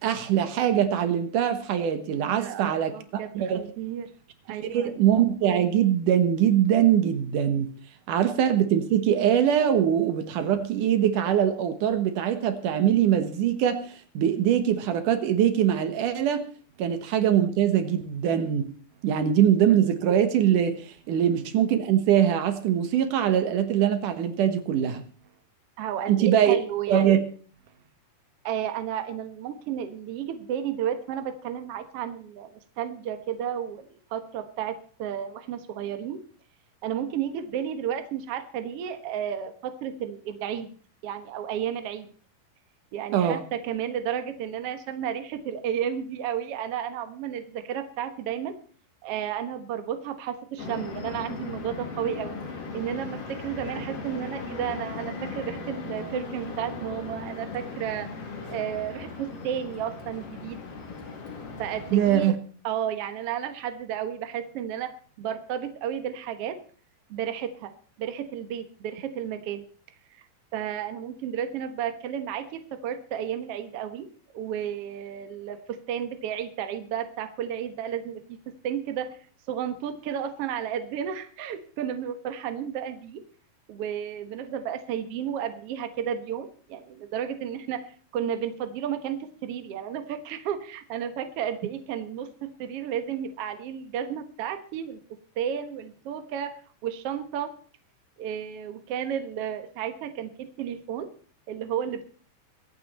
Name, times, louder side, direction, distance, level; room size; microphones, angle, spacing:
voice 1, 0.0-2.9 3.3-3.7 4.7-7.7 8.1-16.4 16.8-18.7 19.0-25.0 26.1-26.6 26.9-27.2 43.1-43.4 61.9-62.4, right 10 dB, 65° right, 2.4 m, -22 dB
voice 2, 2.2-4.1 4.4-4.9 25.8-27.1 27.7-27.8 28.4-36.2 36.8-40.7 41.0-42.1 42.9-48.5 49.0-52.4 52.7-58.1 58.5-60.6 61.6-62.3 62.6-64.9 65.2-66.6 67.1-67.7 68.0-69.6 70.5-74.1 74.3-78.4 78.6-79.2 79.5-83.2 83.7-87.8 88.1-92.3 92.6-95.0 95.3-96.5 96.8-97.5 98.2-101.1 101.5-102.0, right 9 dB, 85° right, 1.3 m, -32 dB
sound 1, 50.6-62.3, left 3 dB, 70° left, 4.4 m, -38 dB
24.0 x 8.8 x 4.2 m
omnidirectional pair, 4.6 m